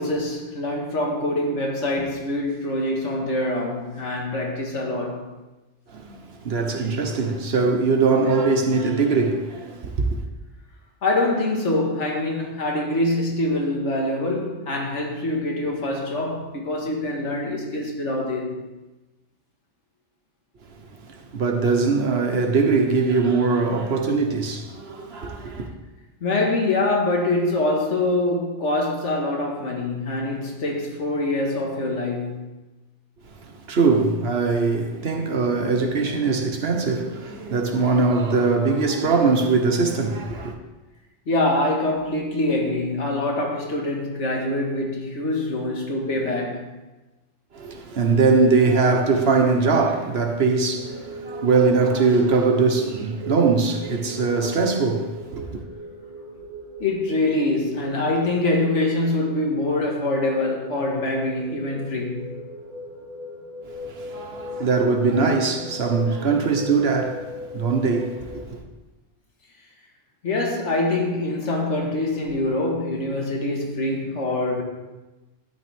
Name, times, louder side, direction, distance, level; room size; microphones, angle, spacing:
voice 1, 0.0-5.3 11.0-18.6 26.2-32.5 41.3-46.7 56.8-62.3 70.2-74.6, left 2 dB, 85° left, 1.9 m, -24 dB
voice 2, 5.9-10.2 21.1-25.7 33.4-40.6 47.5-55.6 63.9-68.6, right 4 dB, 60° right, 1.3 m, -21 dB
sound 1, 50.6-68.4, equal, 40° right, 2.7 m, -39 dB
12.0 x 8.9 x 3.5 m
omnidirectional pair, 1.2 m